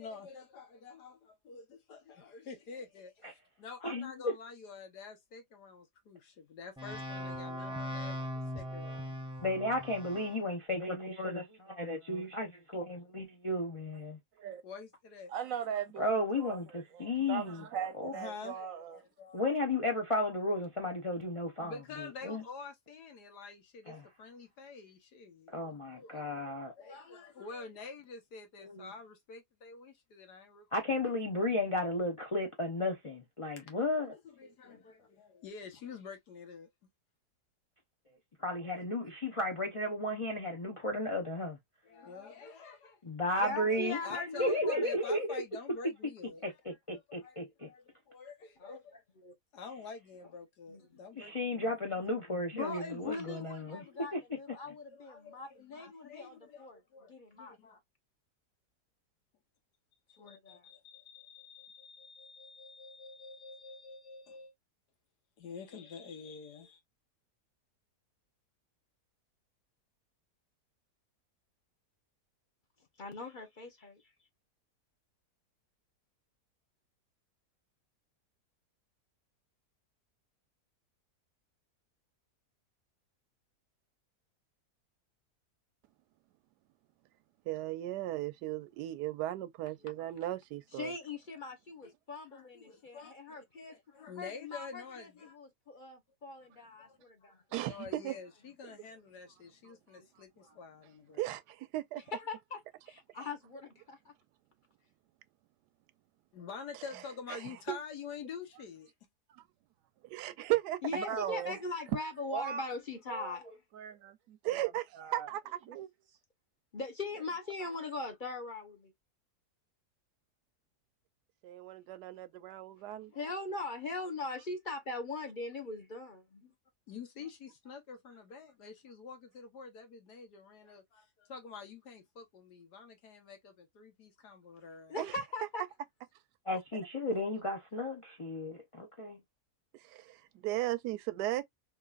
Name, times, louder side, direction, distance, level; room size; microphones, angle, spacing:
voice 1, 0.0-8.2 8.5-9.2 14.6-15.3 18.1-19.4 21.6-26.3 26.8-31.1 33.6-33.7 34.1-36.7 41.9-43.0 43.4-46.5 46.9-47.4 47.6-49.0 49.5-51.8 53.3-53.4 54.5-57.8 60.1-64.5 65.4-66.8 91.8-91.9 92.3-95.4 96.4-96.5 96.8-97.0 97.5-101.3 106.3-108.9 126.9-135.0, left 5 dB, 85° left, 1.7 m, -48 dB
voice 2, 3.8-4.3 9.4-14.2 16.0-17.6 18.0-18.1 19.3-22.4 23.9-24.1 25.5-26.7 28.6-28.9 30.7-34.1 34.6-34.8 38.4-41.6 43.0-44.0 44.4-45.4 46.4-47.7 51.2-54.6 136.5-139.2, left 1 dB, 60° left, 0.3 m, -34 dB
sound 1, 6.8-10.4, equal, 5° right, 0.6 m, -40 dB
voice 3, 15.3-16.1 16.4-19.0 111.0-111.6 112.3-112.6 113.1-113.4 113.7-115.3 115.7-115.9 117.6-117.7, right 8 dB, 65° right, 0.9 m, -39 dB
voice 4, 43.4-44.8 48.6-48.8 49.2-49.3 50.2-50.3 50.7-50.8 52.5-56.8 57.1-57.6 60.2-60.6 73.0-74.0 90.0-90.1 90.7-93.8 94.2-97.4 99.7-100.1 102.1-102.6 102.9-104.1 110.8-113.6 116.7-118.9 122.9-126.5 134.9-135.6, left 3 dB, 35° left, 0.9 m, -41 dB
voice 5, 87.5-90.9 97.5-98.2 101.1-102.0 107.3-107.8 109.3-109.4 110.0-110.8 114.4-115.6 121.4-123.1 135.0-135.1 139.7-141.4, right 15 dB, 85° right, 1.2 m, -36 dB
3.7 x 2.9 x 2.4 m
omnidirectional pair, 1.7 m